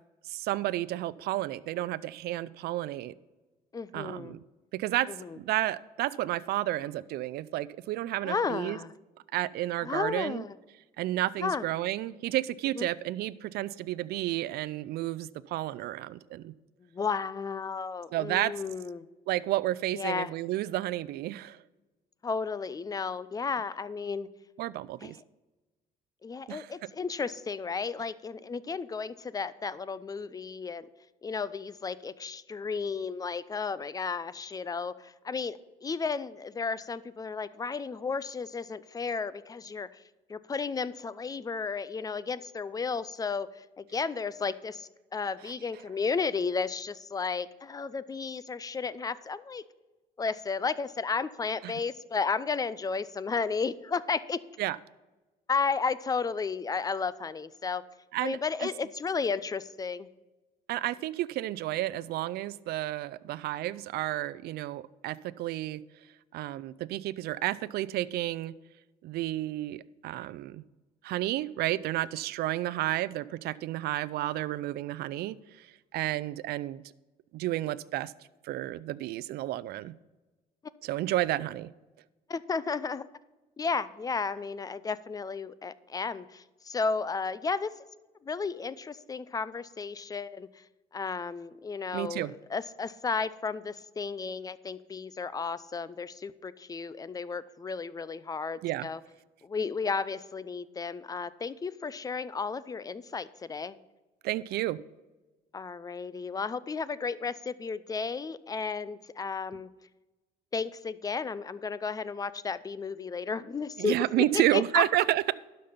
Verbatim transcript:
somebody to help pollinate. They don't have to hand pollinate. Um, Mhm. because that's Mhm. that that's what my father ends up doing. If, like, if we don't have enough bees Ah. at in our garden Ah. and nothing's Huh. growing, he takes a Mhm. Q-tip and he pretends to be the bee and moves the pollen around, and Wow. so that's, Mm. like, what we're facing if we Yes. lose the honeybee. Totally. No, yeah, I mean, Or bumblebees. yeah, it, it's interesting, right? Like, and, and again, going to that that little movie, and you know, these like extreme, like, oh my gosh, you know, I mean, even there are some people that are like, riding horses isn't fair because you're you're putting them to labor, you know, against their will. So again, there's like this uh, vegan community that's just like, oh, the bees or shouldn't have to. I'm like, listen, like I said, I'm plant based, but I'm gonna enjoy some honey, like. Yeah, I I totally I, I love honey. So I mean, and but it, as it's really interesting. and I think you can enjoy it as long as the the hives are, you know, ethically, um, the beekeepers are ethically taking the, um, honey, right? They're not destroying the hive, they're protecting the hive while they're removing the honey, and and doing what's best for the bees in the long run. So enjoy that honey. Yeah, yeah. I mean, I I definitely a- am. So, uh, yeah, this is a really interesting conversation. Um, you Me know, too. as, aside from the stinging, I think bees are awesome. They're super cute and they work really, really hard. Yeah. So we we obviously need them. Uh, thank you for sharing all of your insight today. Thank you. Alrighty. Well, I hope you have a great rest of your day, and um, thanks again. I'm I'm gonna go ahead and watch that B movie later on this Yeah, me evening. too.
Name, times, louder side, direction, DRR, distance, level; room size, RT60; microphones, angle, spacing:
voice 1, 0.2-3.1 3.9-4.4 4.7-5.1 5.4-8.8 9.3-10.4 11.0-16.5 18.1-18.5 19.3-21.6 24.6-25.2 26.5-26.7 51.6-51.7 54.6-54.8 58.1-58.7 60.7-65.8 66.3-68.5 69.0-70.6 71.0-75.7 75.9-76.8 77.3-78.1 78.4-79.9 80.8-81.7 91.9-92.3 98.6-98.9 104.2-104.8 113.8-115.3, right 15 dB, 70° right, 18 dB, 0.4 m, -31 dB
voice 2, 3.7-4.4 5.2-5.4 8.2-8.9 9.8-10.5 11.4-11.6 12.8-12.9 16.9-19.1 19.9-20.3 22.2-24.3 25.0-25.1 26.2-30.9 31.2-40.0 40.3-49.6 50.2-54.4 55.5-57.8 58.2-60.1 82.3-83.1 83.6-87.7 88.2-90.5 90.9-99.0 99.4-103.8 105.5-109.7 110.5-114.8, left 5 dB, 20° left, 17 dB, 0.4 m, -33 dB
12.0 x 5.3 x 5.7 m, 1.1 s
cardioid pair, 110°, 17 cm